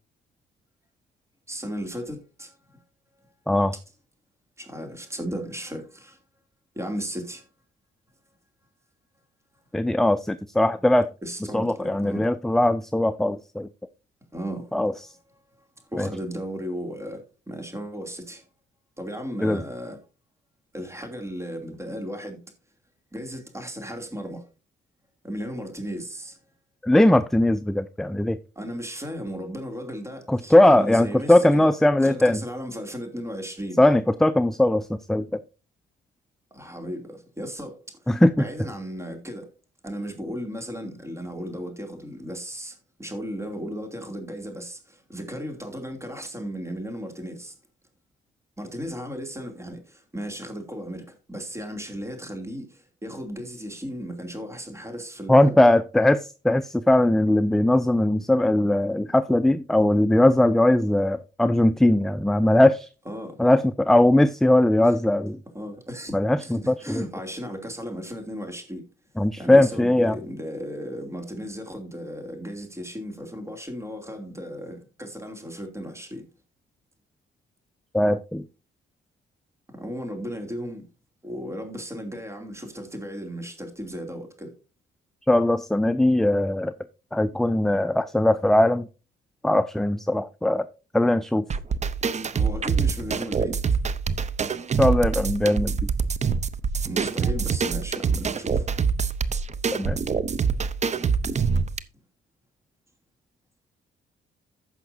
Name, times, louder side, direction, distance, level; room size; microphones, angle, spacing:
voice 1, 1.5-2.5 4.6-6.2 6.7-7.5 11.2-12.3 14.3-14.7 15.9-18.4 19.0-20.0 20.7-22.4 23.1-24.4 25.2-26.4 28.6-31.7 32.0-33.8 36.5-39.5 39.8-47.6 48.6-55.6 61.4-61.6 63.0-63.4 64.8-65.0 65.5-68.8 69.4-76.3 79.7-80.9 81.2-84.5 92.3-93.8 96.9-98.7, equal, 15° right, 2.8 m, -35 dB
voice 2, 9.7-11.1 11.5-13.7 14.7-14.9 16.0-16.1 19.4-19.6 26.8-28.4 30.3-32.4 33.8-35.3 38.1-38.3 55.3-62.9 63.4-65.4 66.1-67.0 69.2-70.2 77.9-78.4 85.3-86.7 87.1-88.9 89.4-90.7 90.9-91.4 94.8-95.8 99.7-100.0, left 1 dB, ahead, 0.4 m, -20 dB
sound 1, 91.5-101.8, right 6 dB, 35° right, 0.7 m, -25 dB
15.5 x 5.8 x 2.7 m
cardioid pair, 90°, 20 cm